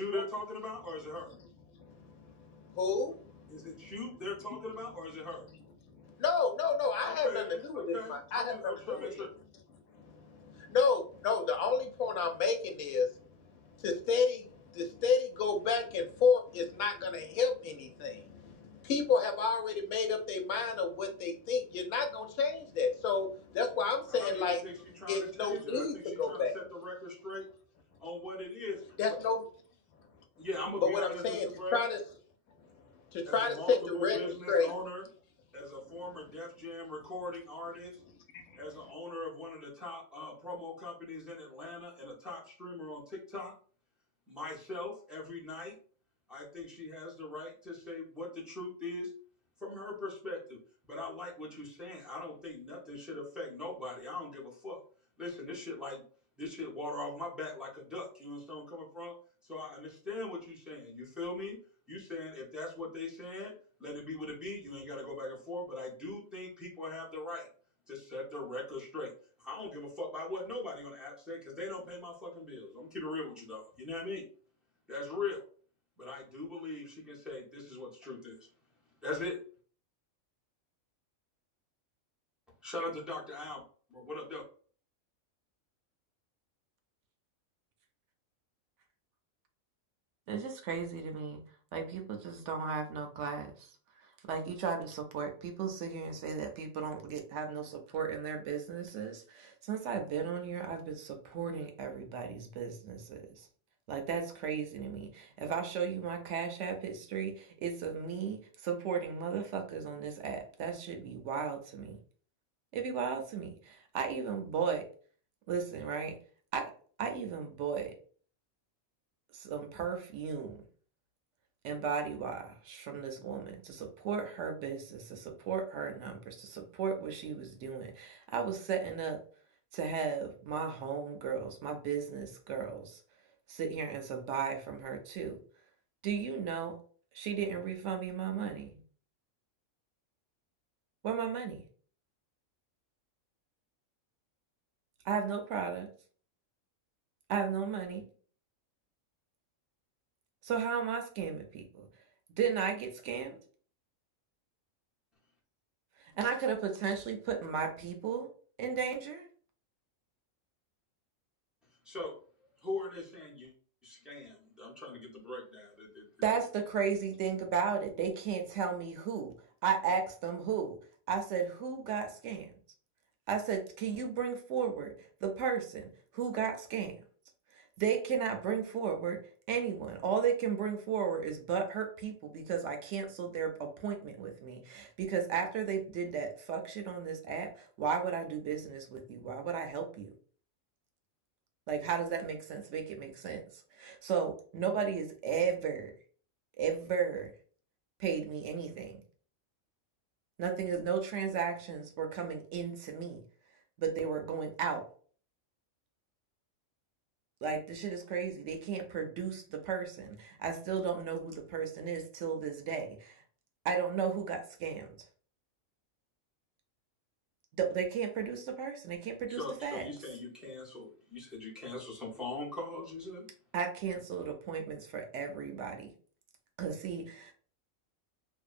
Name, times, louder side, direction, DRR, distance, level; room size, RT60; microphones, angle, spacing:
voice 1, 0.0-1.3 3.5-5.4 7.0-9.3 24.1-27.5 28.0-28.8 30.4-31.8 33.2-35.1 35.5-38.0 38.6-43.5 44.3-45.7 46.3-49.1 49.6-50.6 50.9-54.8 55.2-56.0 56.4-59.2 59.4-61.6 61.9-63.5 63.8-67.5 67.9-69.1 69.4-74.2 74.9-75.4 76.0-78.5 79.0-79.4 82.6-83.6 83.9-84.4 161.8-162.1 162.6-163.5 163.8-166.1 219.3-223.3, left 2 dB, ahead, -6 dB, 0.5 m, -41 dB
voice 2, 1.8-3.7 5.9-9.2 9.9-13.1 13.8-24.6 25.1-26.5 29.0-29.4 30.8-31.5 31.7-32.0 33.1-34.2 34.5-34.7 38.5-38.6, left 5 dB, 85° left, 5 dB, 1.0 m, -31 dB
voice 3, 90.3-91.4 91.7-93.5 94.3-103.5 103.9-112.0 112.7-114.9 115.5-116.1 116.5-116.7 117.0-117.9 119.3-120.6 121.6-129.2 129.7-133.0 133.5-135.4 136.0-136.7 137.1-138.8 141.0-141.6 145.0-145.9 147.3-148.0 150.4-151.9 152.4-153.4 156.0-158.3 158.6-159.3 166.2-169.3 169.6-170.8 171.1-172.5 173.3-177.0 177.5-179.2 179.5-190.1 191.7-193.4 193.7-195.9 196.6-197.3 198.0-199.0 200.4-203.2 203.8-204.8 207.4-213.2 213.6-214.9 217.5-219.9 223.5-225.9 226.6-227.3, right 7 dB, 70° right, 4 dB, 0.8 m, -35 dB
2.6 x 2.1 x 2.4 m, 0.43 s
omnidirectional pair, 1.4 m